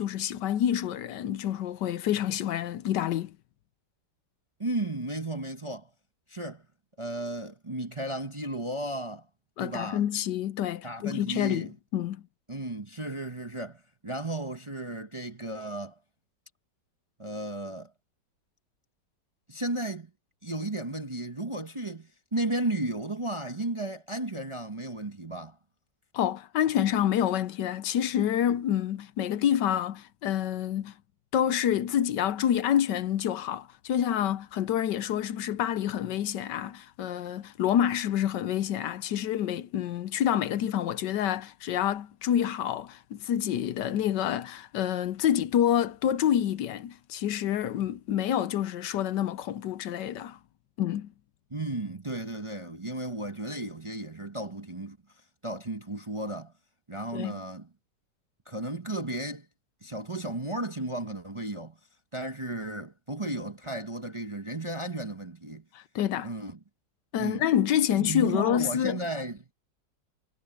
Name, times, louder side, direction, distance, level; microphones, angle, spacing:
voice 1, 0.0-3.3 9.6-12.2 26.1-30.9 31.3-50.4 50.8-51.1 57.1-57.4 65.7-66.3 67.1-69.0, left 10 dB, 75° left, 1.3 m, -28 dB
voice 2, 4.6-5.9 6.3-6.6 7.0-9.3 9.6-10.0 10.8-11.7 12.5-16.0 17.2-17.9 19.5-20.1 20.4-25.6 51.5-55.0 55.4-56.5 56.9-57.7 58.5-59.5 59.8-61.8 62.1-65.6 66.2-66.6 67.2-67.4 67.9-69.4, right 2 dB, 25° right, 0.8 m, -34 dB
omnidirectional pair, 2.0 m